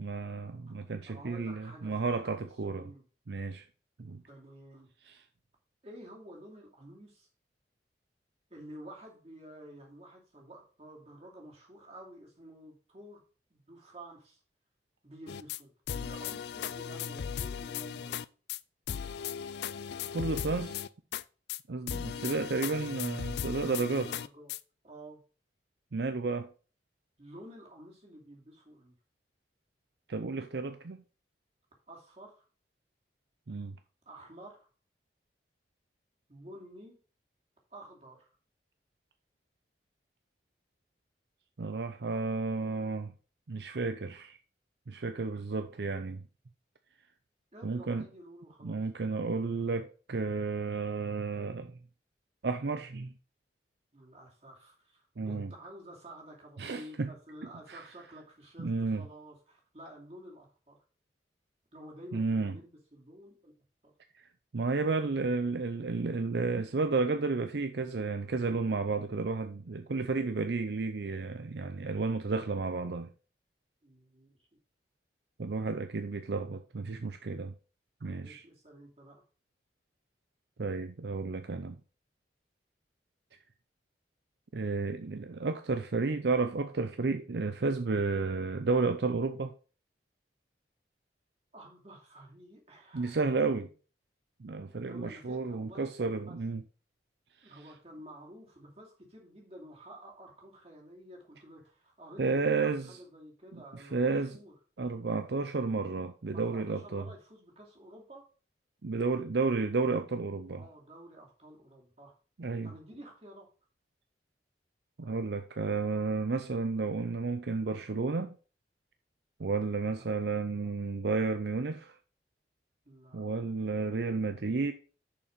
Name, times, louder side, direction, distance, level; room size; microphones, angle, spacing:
voice 1, 0.0-2.9 3.3-3.6 4.0-4.2 5.1-5.2 20.1-20.9 21.7-24.1 25.9-26.5 30.1-31.0 33.5-33.7 41.6-43.1 43.5-44.4 44.9-46.2 47.6-48.0 48.6-51.7 52.4-53.1 55.2-55.5 56.6-57.1 57.7-57.8 58.6-59.0 62.1-62.6 64.1-64.3 64.5-73.1 75.4-77.5 78.0-78.4 80.6-81.8 84.5-89.5 92.9-93.7 94.4-96.6 97.4-97.5 102.2-102.9 103.5-104.4 104.8-107.1 108.8-110.6 112.4-112.7 115.0-118.3 119.4-122.0 123.1-124.7, right 3 dB, 70° right, 0.6 m, -32 dB
voice 2, 1.0-2.4 2.6-3.0 4.3-4.9 5.8-7.3 8.5-13.2 13.5-14.4 15.0-18.2 23.9-24.5 24.8-25.2 27.2-28.9 31.9-32.5 34.1-34.7 36.3-37.0 37.7-38.3 47.5-48.8 53.9-60.8 61.7-63.5 63.8-63.9 73.8-74.4 78.0-79.2 91.5-93.2 93.6-93.7 94.7-96.3 97.4-104.5 106.3-108.3 110.5-112.1 112.6-113.5 119.4-120.7 122.8-123.2, right 1 dB, 35° right, 2.7 m, -51 dB
sound 1, 15.3-15.6 15.9-18.2 18.5-18.6 18.9-21.2 21.5-21.6 21.9-24.6, left 8 dB, 70° left, 0.4 m, -37 dB
6.8 x 5.7 x 5.2 m
head